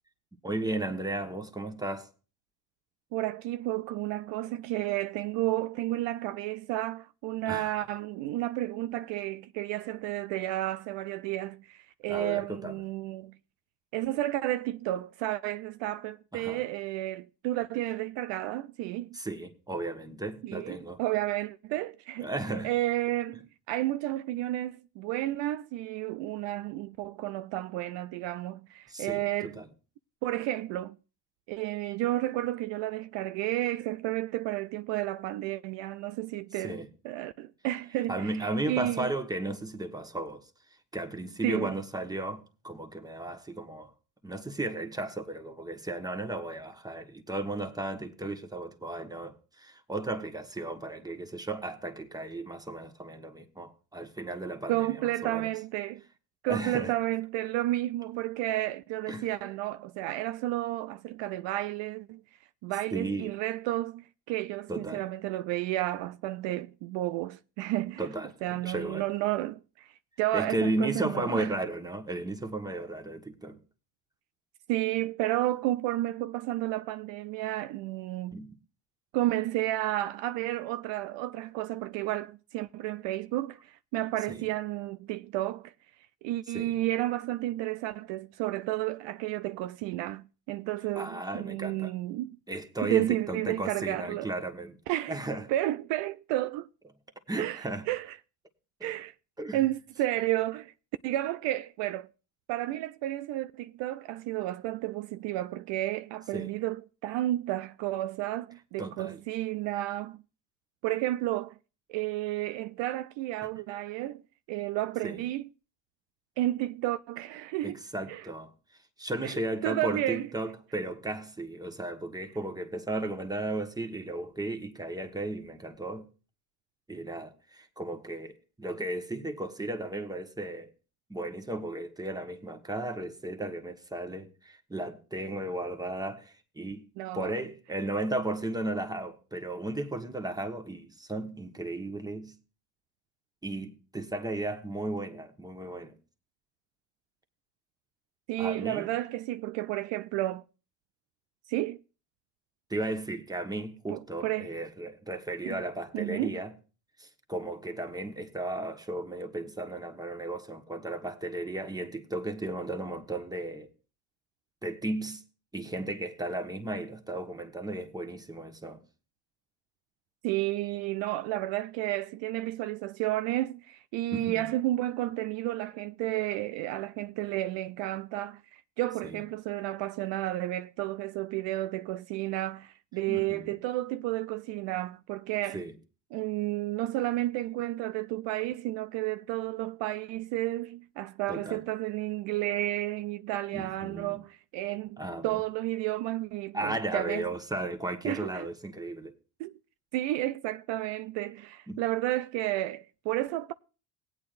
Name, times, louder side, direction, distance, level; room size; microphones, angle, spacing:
voice 1, 0.4-2.1 7.5-7.7 12.1-12.7 16.3-16.6 19.1-21.0 22.2-22.7 28.9-29.7 36.6-36.9 38.1-40.5 40.9-43.9 44.2-55.5 56.5-56.9 59.1-59.3 62.9-63.3 64.7-65.0 68.0-69.0 70.3-73.6 78.3-78.5 84.3-84.4 86.5-86.8 91.0-91.9 92.5-94.8 95.1-95.5 97.3-97.9 98.8-98.9 99.4-99.6 106.3-106.5 108.8-109.2 115.0-115.2 117.6-118.5 119.0-126.1 126.9-130.7 131.1-136.8 137.1-142.4 143.4-146.0 148.4-148.9 152.7-156.5 157.0-163.7 164.6-165.2 165.5-168.8 174.1-174.5 179.0-179.2 183.1-183.6 185.5-185.7 191.3-191.6 193.5-194.2 195.0-195.4 196.5-199.1 201.7-201.8, right 2 dB, 10° right, 1.3 m, -35 dB
voice 2, 3.1-13.3 13.9-19.2 20.4-22.3 22.6-29.6 30.2-31.0 31.5-36.8 37.0-39.1 41.4-41.7 54.7-56.0 56.4-62.2 62.6-68.1 68.4-71.5 74.7-78.4 79.1-85.7 86.2-92.4 92.8-94.3 94.9-95.2 95.5-96.7 97.4-98.2 98.8-99.1 99.5-100.7 101.0-102.1 102.5-110.2 110.8-111.6 111.9-114.2 114.5-115.5 116.4-117.8 118.1-118.3 119.2-119.4 119.6-120.3 137.0-137.3 148.3-150.4 151.5-151.8 153.9-154.5 155.5-155.6 155.9-156.4 170.2-185.6 186.1-197.3 198.0-198.5 199.4-199.5 199.9-203.5, right 16 dB, 65° right, 0.5 m, -32 dB
18.5 x 8.6 x 2.5 m
supercardioid pair, 80°, 48 cm